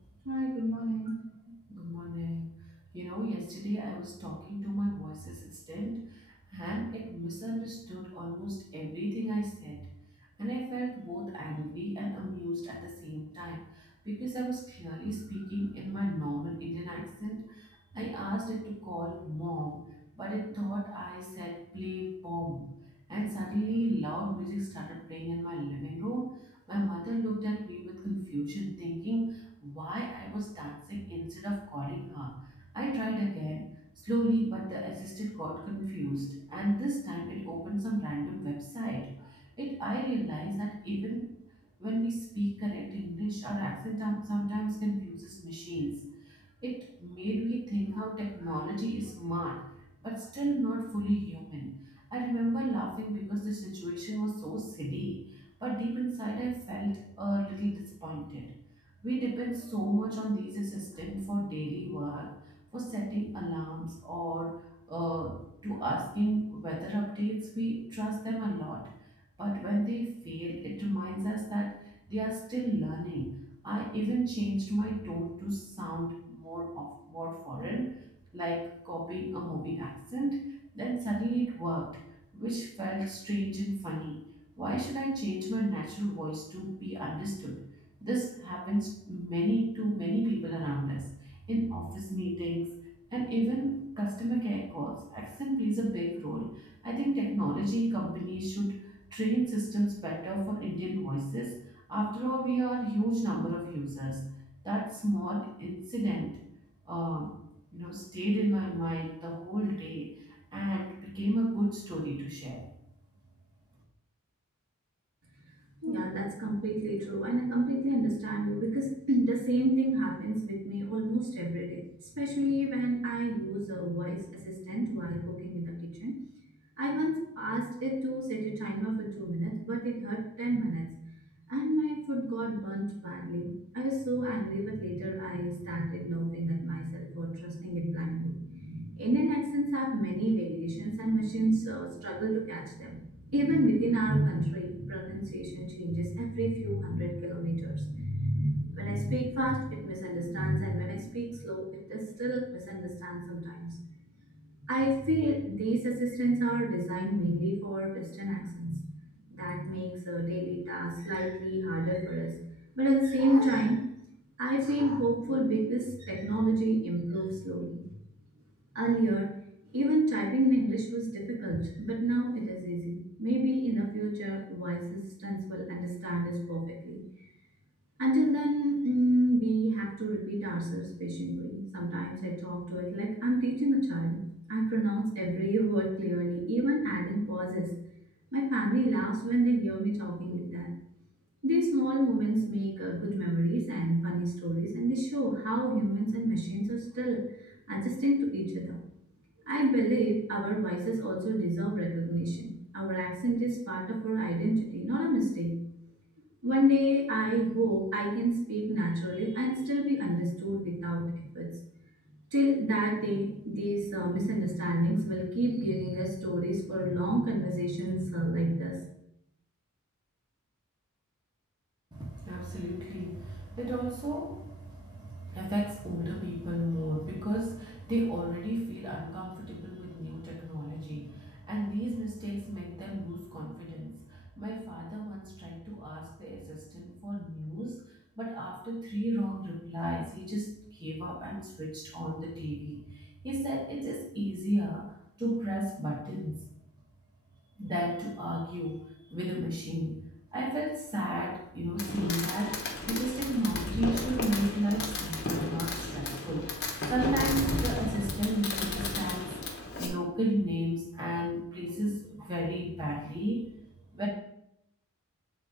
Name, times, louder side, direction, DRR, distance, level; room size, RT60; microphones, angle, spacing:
voice 1, 0.3-1.2 115.8-121.8 122.2-126.2 126.8-130.9 131.5-143.0 143.3-153.7 154.7-158.9 159.3-162.4 162.8-163.8 164.4-167.8 168.8-169.3 169.7-177.0 178.0-184.2 184.5-187.7 188.3-190.7 191.4-197.2 197.7-198.8 199.5-205.6 206.4-211.5 212.3-218.8, right 1 dB, 80° right, -3 dB, 2.0 m, -30 dB
voice 2, 1.5-2.5 2.9-6.3 6.5-9.8 10.4-17.7 17.9-22.7 23.1-26.4 26.7-32.4 32.7-33.7 34.0-41.3 41.8-46.0 46.2-49.6 50.0-51.7 52.1-55.2 55.6-58.5 59.0-62.3 62.7-64.5 64.9-68.9 69.4-73.3 73.6-77.9 78.3-80.5 80.7-81.9 82.3-84.2 84.6-87.6 88.0-92.7 93.1-104.4 104.6-106.4 106.9-107.3 107.7-110.2 110.5-112.7 221.9-237.8 238.2-246.4 247.6-250.0 250.3-263.5 263.9-264.1, right 1 dB, 20° right, -3 dB, 1.1 m, -34 dB
Fireworks, 251.8-259.9, left 2 dB, 50° left, 1.1 m, -34 dB
8.2 x 3.9 x 3.6 m, 0.76 s
head